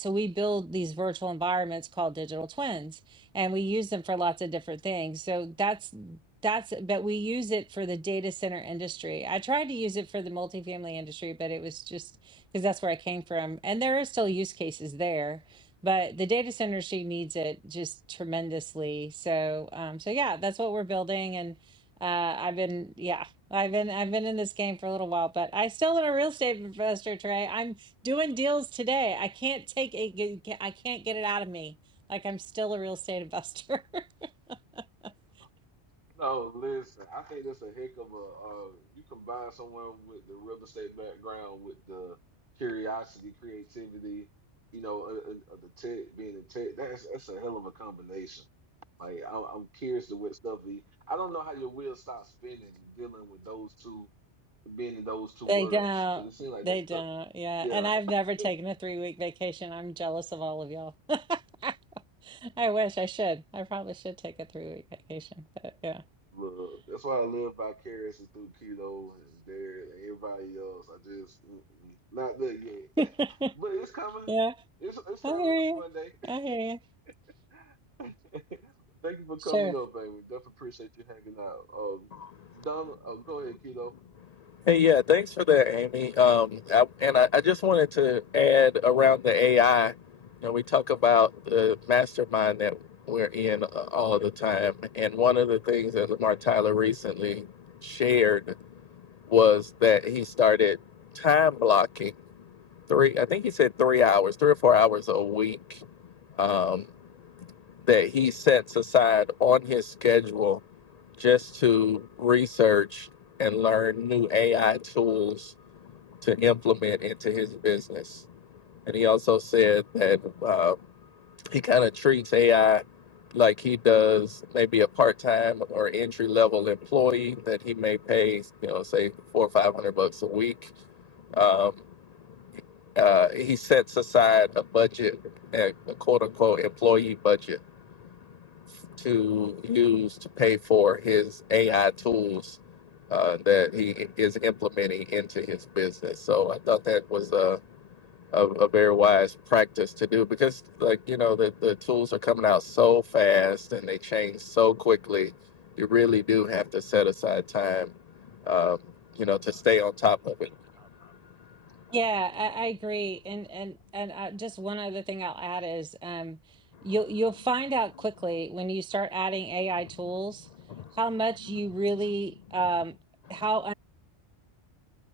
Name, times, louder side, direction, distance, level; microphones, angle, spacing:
voice 1, 0.0-31.7 32.1-35.1 55.5-56.3 56.6-61.8 62.2-64.8 65.1-66.0 73.0-73.5 74.3-74.5 75.2-75.8 76.3-76.8 79.5-79.7 161.9-166.4 166.8-170.5 170.9-173.0 173.3-173.7, right 2 dB, 10° right, 0.3 m, -31 dB
voice 2, 36.2-42.2 42.6-44.3 44.7-48.5 49.0-54.1 54.7-55.9 56.2-57.0 57.6-57.9 58.4-58.5 66.3-73.1 73.6-74.3 74.8-76.6 77.5-78.7 79.0-82.1 82.5-84.0, right 3 dB, 50° right, 2.6 m, -38 dB
voice 3, 84.7-89.9 90.4-92.8 93.1-97.5 97.8-98.6 99.3-100.8 101.1-102.1 102.9-105.9 106.4-106.9 107.4-107.5 107.9-110.6 111.2-113.1 113.4-115.5 116.2-118.3 118.9-120.8 121.4-122.8 123.3-130.7 131.3-131.8 133.0-137.6 138.7-142.6 143.1-147.6 148.3-155.3 155.8-157.9 158.5-158.8 159.2-160.5 170.8-170.9, left 7 dB, 60° left, 0.4 m, -24 dB
omnidirectional pair, 1.2 m